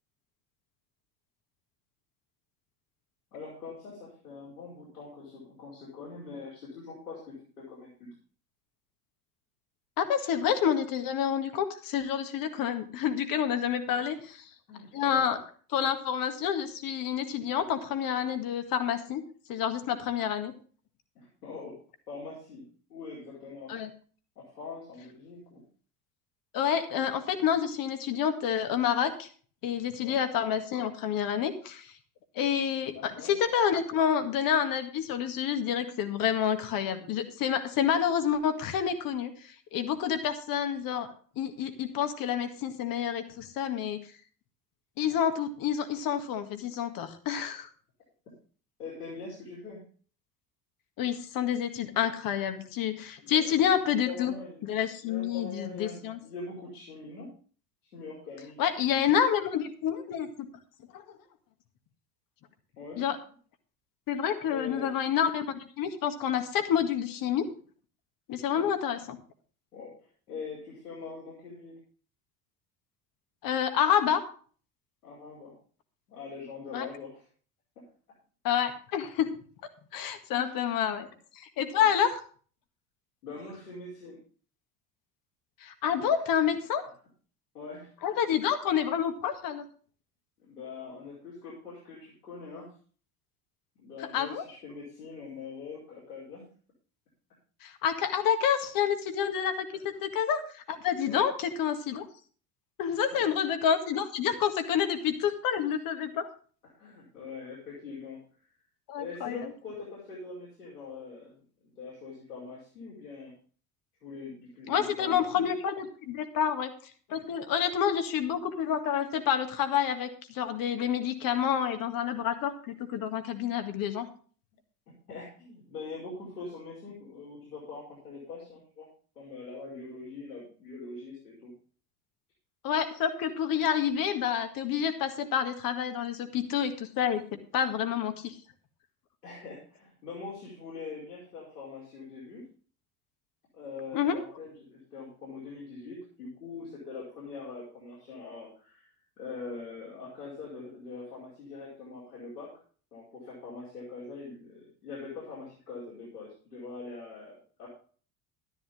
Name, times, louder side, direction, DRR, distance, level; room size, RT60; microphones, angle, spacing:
voice 1, 3.3-8.1 14.1-14.2 14.7-15.3 21.1-21.8 22.1-23.7 24.3-25.6 30.0-30.2 32.9-33.4 48.8-49.8 53.2-53.5 53.8-54.6 55.0-57.3 57.9-59.0 62.8-63.0 64.4-64.9 68.5-68.7 69.7-71.8 75.0-75.6 76.1-77.2 77.7-77.9 80.3-81.0 81.8-81.9 83.2-84.2 86.0-86.2 87.5-87.9 90.4-92.7 93.8-96.5 101.0-101.2 102.9-103.3 106.7-108.2 109.0-111.3 111.8-113.3 114.0-115.5 125.1-128.9 129.1-131.5 139.2-142.4 143.5-148.9 149.2-152.5 152.9-157.7, left 4 dB, 75° left, -7 dB, 5.1 m, -43 dB
voice 2, 10.0-14.5 14.9-15.4 15.7-19.2 19.5-20.5 23.7-23.9 26.5-29.3 29.6-31.9 32.4-44.0 45.0-47.7 51.0-54.3 54.6-56.2 58.6-60.5 60.9-61.0 63.0-63.2 64.1-67.5 68.3-69.2 73.4-74.2 76.7-76.9 78.4-79.4 79.9-81.1 81.3-82.2 85.6-86.8 88.0-89.6 94.1-94.5 97.6-102.1 102.8-106.3 108.9-109.5 114.7-116.7 117.1-124.1 132.6-138.4 143.9-144.2, left 8 dB, 45° left, 8 dB, 1.9 m, -28 dB
13.0 x 11.0 x 3.6 m, 0.41 s
figure-of-eight pair, 65°, 46 cm